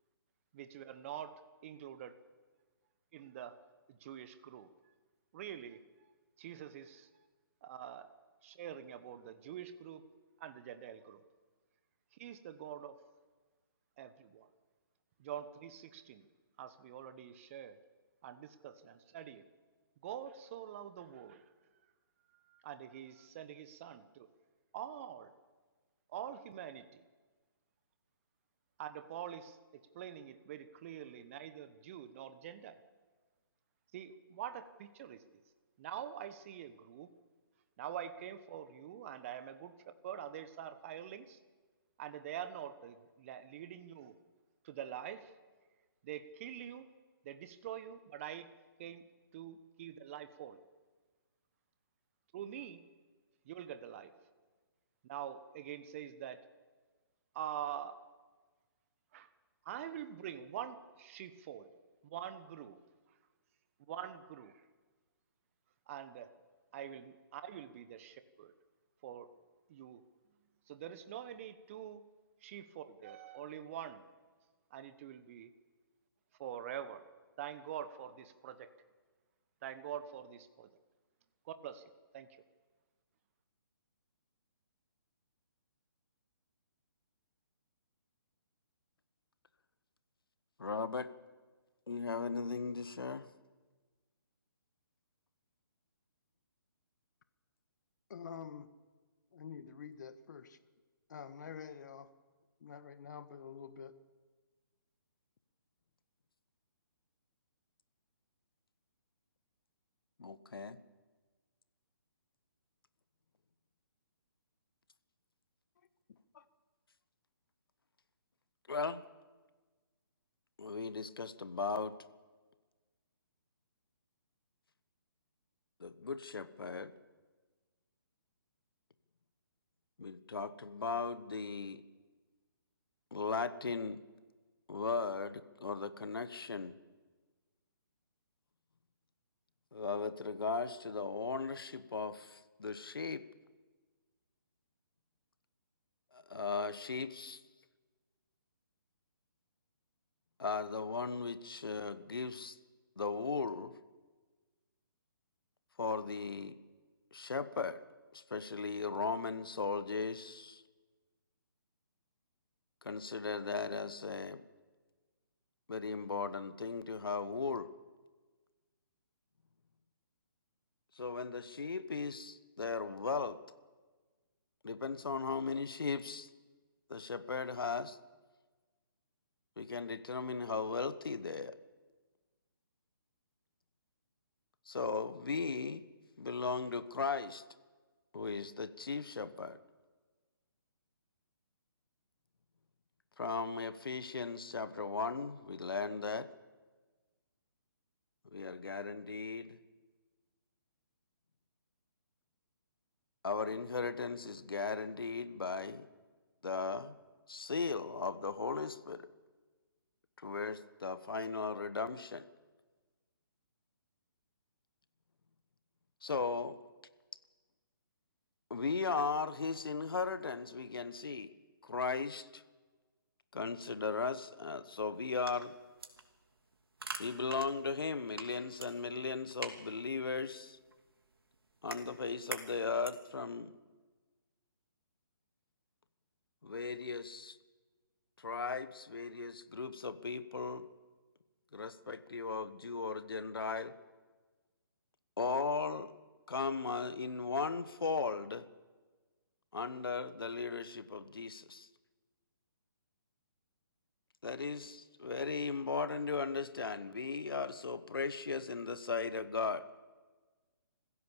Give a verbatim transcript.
which were not included in the Jewish group. Really, Jesus is uh, sharing about the Jewish group and the Gentile group. He is the God of everyone. John three sixteen, as we already shared and discussed and studied, God so loved the world and He sent His Son to all, all humanity. And Paul is explaining it very clearly, neither Jew nor Gentile. See, what a picture is this? Now I see a group. Now I came for you and I am a good shepherd. Others are hirelings and they are not leading you to the life. They kill you, they destroy you, but I came to give the life for you. Through me, you will get the life. Now again says that uh, I will bring one sheepfold, one group, one group, and I will I will be the shepherd for you. So there is no any two sheepfold there, only one, and it will be forever. Thank God for this project. Thank God for this project. God bless you. Thank you. Robert, you have anything to share? Um, I need to read that first. Um, not right now, not right now, but a little bit. Okay. Well, we discussed about the Good Shepherd. We talked about the Latin word or the connection uh, with regards to the ownership of the sheep. Uh, sheeps are the one which uh, gives the wool for the shepherd, especially Roman soldiers consider that as a very important thing to have wool. So when the sheep is their wealth, depends on how many sheep the shepherd has, we can determine how wealthy they are. So we belong to Christ, who is the chief shepherd. From Ephesians chapter one, we learn that we are guaranteed, our inheritance is guaranteed by the seal of the Holy Spirit towards the final redemption. So, we are His inheritance, we can see. Christ consider us, uh, so we are, we belong to Him. Millions and millions of believers on the face of the earth from various tribes, various groups of people, irrespective of Jew or Gentile, all come in one fold under the leadership of Jesus. That is very important to understand. We are so precious in the sight of God.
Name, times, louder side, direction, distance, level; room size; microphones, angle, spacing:
voice 1, 0.5-2.2 3.1-3.6 3.9-4.9 5.3-5.8 6.4-7.1 7.6-8.1 8.4-10.1 10.4-11.2 12.1-13.0 14.0-14.5 15.2-16.3 16.6-17.8 18.2-19.5 20.0-21.4 22.3-24.3 24.7-25.3 26.1-27.0 28.8-29.6 29.9-32.8 33.9-35.2 35.8-37.1 37.8-41.4 42.0-44.1 44.6-45.3 46.0-46.9 47.2-48.5 48.8-50.6 52.3-52.9 53.4-54.1 55.0-56.5 57.3-58.0 59.1-59.3 59.6-62.8 63.9-64.6 65.9-66.3 66.7-68.5 69.0-69.3 69.7-70.0 70.7-72.1 72.4-74.0 74.7-75.5 76.4-77.1 77.4-78.7 79.6-80.7 81.4-82.4, right 10 dB, 35° right, 1.2 m, -45 dB
voice 2, 90.6-91.1 91.9-93.3 110.2-110.8 118.7-119.0 120.6-122.0 125.8-126.9 130.0-131.8 133.1-134.0 134.7-136.7 139.7-143.2 146.1-147.4 150.4-152.6 153.0-153.7 155.8-156.5 157.1-157.8 158.1-160.6 162.8-164.4 165.7-167.7 171.0-173.4 174.6-176.3 176.9-178.0 179.6-181.6 184.7-185.8 186.2-187.4 188.1-189.6 193.2-196.3 198.3-199.6 203.2-205.9 206.4-206.9 207.3-209.1 210.2-212.3 216.0-216.6 218.5-221.3 221.6-222.4 223.3-225.5 227.0-230.6 231.6-233.5 236.4-237.4 238.2-240.7 241.5-243.7 245.2-245.9 246.3-248.5 249.5-251.7 254.2-259.7, left 4 dB, 75° left, 1.2 m, -37 dB
voice 3, 98.1-98.7 99.3-100.6 101.1-102.1 102.6-103.9 116.3-116.5, left 7 dB, 55° left, 1.4 m, -47 dB
sound 1, 224.9-233.2, right 3 dB, 80° right, 2.7 m, -48 dB
26.0 x 16.0 x 7.2 m
figure-of-eight pair, 140°, 12 cm